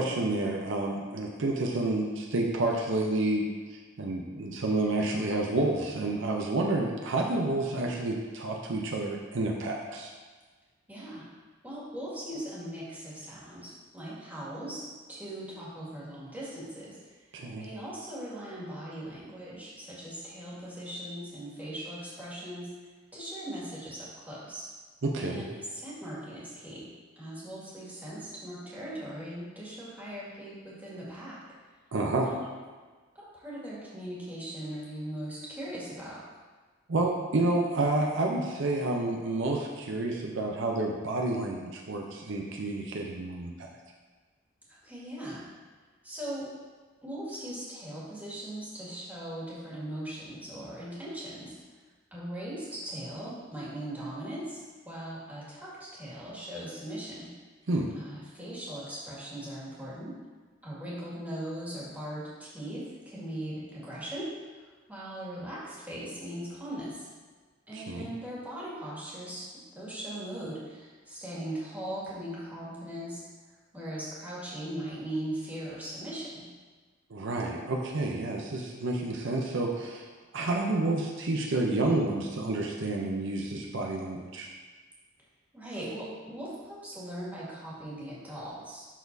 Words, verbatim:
question there. Um, I've been to some state parks lately, and some of them actually have wolves. And I was wondering, how do wolves actually talk to each other in their packs? Yeah. Well, wolves use a mix of sounds, like howls, to talk over long distances. Okay. They also rely on body language, such as tail positions and facial expressions, to share messages up close. Okay. And scent marking is key, as wolves leave scents to mark territory and to show hierarchy within the pack. Uh-huh. Now, what part of their communication are you most curious about? Well, you know, uh, I would say I'm most curious about how their body language works in communicating among the pack. Okay, yeah. So, wolves use tail positions to show different emotions or intentions. A raised tail might mean dominance, while a tucked tail shows submission. Hmm. Uh, facial expressions are important. A wrinkled nose or bared teeth can mean aggression, while a relaxed face means calmness. And Okay. then their body postures, those show mood. Standing tall can mean confidence, whereas crouching might mean fear or submission. Right. Okay. Yes, this is making sense. So, how do wolves teach their young ones to understand and use this body language? Right. Well, wolf pups learn by copying the adults.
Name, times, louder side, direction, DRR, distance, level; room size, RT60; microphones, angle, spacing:
voice 1, 0.0-10.1 17.3-17.7 25.0-25.4 31.9-32.3 36.9-43.7 57.7-57.9 67.7-68.1 77.1-80.1 80.3-84.5, right 2 dB, 65° right, 1 dB, 0.6 m, -29 dB
voice 2, 10.9-11.3 11.6-22.7 23.1-24.7 25.2-26.9 27.2-31.4 32.2-32.4 33.2-36.2 44.7-45.5 46.0-46.5 47.0-51.5 52.1-57.3 57.9-60.1 60.6-64.6 64.9-67.1 67.7-69.5 69.7-73.3 73.7-76.4 85.5-88.9, right 1 dB, 10° right, -8 dB, 2.0 m, -39 dB
11.5 x 4.1 x 2.7 m, 1.4 s
head